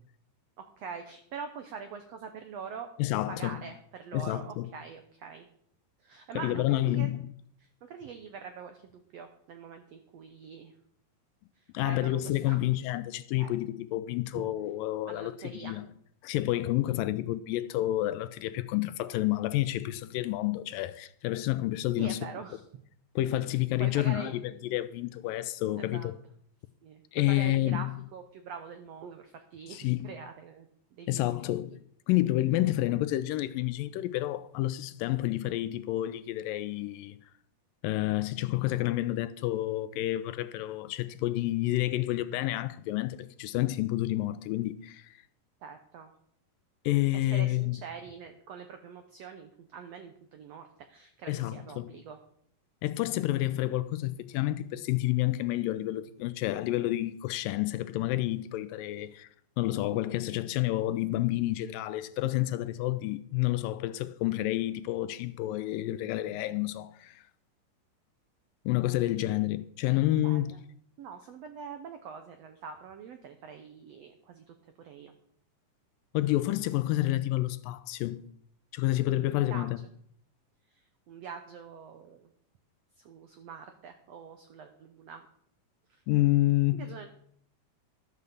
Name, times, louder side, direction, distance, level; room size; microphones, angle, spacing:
voice 1, 0.6-2.9 3.3-5.5 6.0-7.1 7.6-10.7 11.5-12.7 13.4-13.6 14.3-14.4 15.1-15.8 16.8-17.0 22.0-22.6 23.3-23.4 23.8-24.6 25.8-26.1 26.8-31.6 45.6-46.1 47.1-52.2 59.0-59.1 70.1-70.6 71.0-75.1 79.3-79.9 80.7-82.3 83.0-85.3 85.9-86.0 86.7-87.1, right 6 dB, 85° right, 1.4 m, -44 dB
voice 2, 3.0-3.6 4.1-4.7 6.4-7.3 11.7-15.8 16.2-22.2 23.2-26.2 27.1-27.9 29.7-30.1 31.1-31.8 32.1-37.2 37.8-45.2 46.9-47.8 51.3-51.9 52.8-59.3 59.6-67.2 68.7-70.6 76.1-78.2 78.7-79.8 86.1-86.9, left 16 dB, 80° left, 2.2 m, -29 dB
12.5 x 6.6 x 7.0 m
omnidirectional pair, 4.1 m